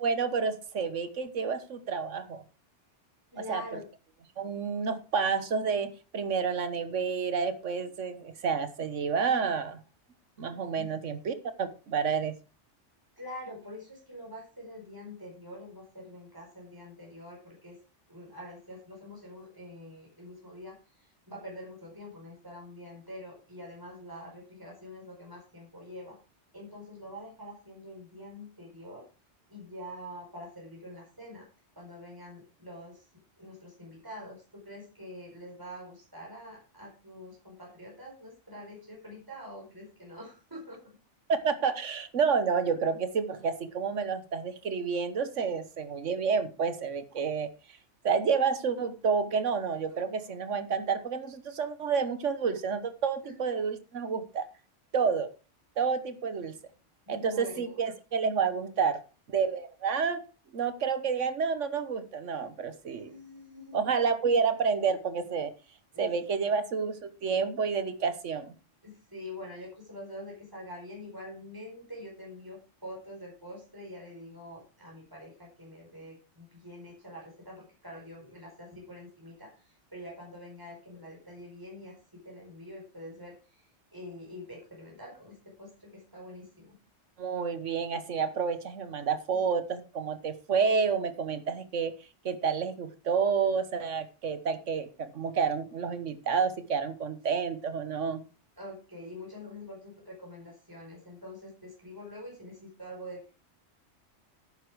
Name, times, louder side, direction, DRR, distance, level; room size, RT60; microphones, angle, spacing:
voice 1, 0.0-2.4 3.5-3.6 4.4-9.8 10.4-12.3 41.3-47.5 48.0-54.5 54.9-55.3 55.8-56.5 57.1-59.0 59.3-60.2 60.5-63.1 63.7-65.5 66.0-68.5 87.2-91.9 92.2-98.2, right 5 dB, 90° right, 12 dB, 1.5 m, -29 dB
voice 2, 3.3-3.8 10.7-10.9 13.2-17.7 18.1-26.2 26.5-29.1 29.5-31.5 31.7-33.1 33.4-41.0 53.2-53.3 54.9-55.0 57.1-57.9 62.9-63.8 65.9-66.1 66.4-66.6 68.8-82.0 82.2-86.8 89.3-89.4 98.6-103.3, left 1 dB, 15° right, -2 dB, 4.8 m, -45 dB
11.0 x 8.8 x 4.8 m, 0.34 s
omnidirectional pair, 1.2 m